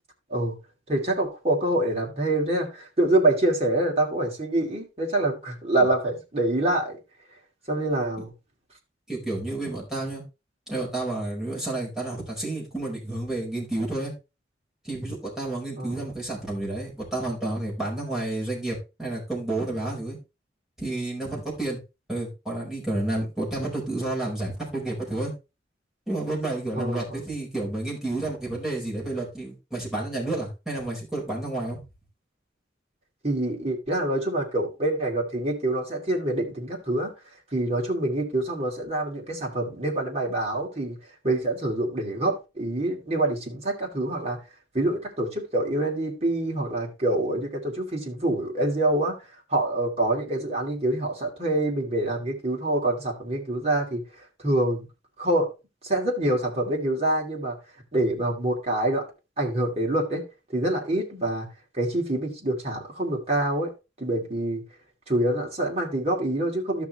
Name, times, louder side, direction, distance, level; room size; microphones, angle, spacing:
voice 1, 0.9-7.0 7.7-8.3 15.8-16.1 26.8-27.2 33.2-37.1 37.5-41.0 41.2-44.4 44.7-49.2 49.5-54.0 54.4-54.9 55.2-55.5 55.8-57.6 57.9-59.0 59.4-60.2 60.5-61.5 61.7-63.7 64.0-64.6 65.1-66.9, right 1 dB, 35° right, 2.5 m, -26 dB
voice 2, 9.1-10.2 10.7-14.1 14.8-20.2 20.8-21.8 22.1-25.3 26.1-31.8, right 2 dB, 5° right, 4.5 m, -30 dB
13.5 x 5.9 x 3.2 m
head